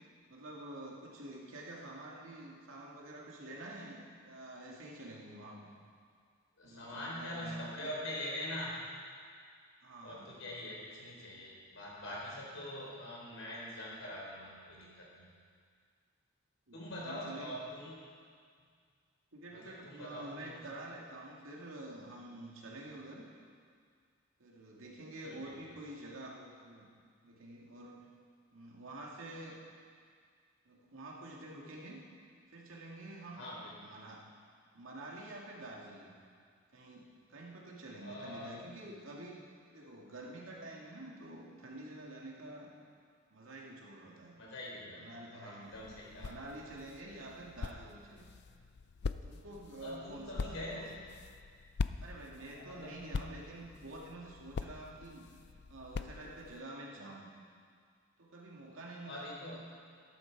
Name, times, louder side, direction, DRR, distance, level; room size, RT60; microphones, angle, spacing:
voice 1, 0.3-5.7 6.6-7.9 9.8-10.4 16.7-17.6 19.3-23.3 24.4-26.9 27.2-28.1 28.5-29.6 30.7-32.0 32.5-33.5 33.8-34.3 34.7-36.2 36.7-39.4 39.7-42.7 43.3-44.4 44.9-48.3 49.2-50.6 50.9-51.1 52.0-55.3 55.7-57.3 58.2-59.6, right 1 dB, 85° right, -2 dB, 2.2 m, -48 dB
voice 2, 6.6-8.7 10.0-15.3 16.7-17.9 19.5-20.5 25.2-25.5 33.4-33.8 38.0-38.6 44.4-45.1 45.3-46.3 49.8-50.9 52.5-53.4 59.1-59.7, left 1 dB, 80° left, -4 dB, 4.0 m, -44 dB
sound 1, 45.7-56.6, left 4 dB, 55° left, 0.4 m, -43 dB
12.5 x 12.0 x 4.7 m, 2.1 s
head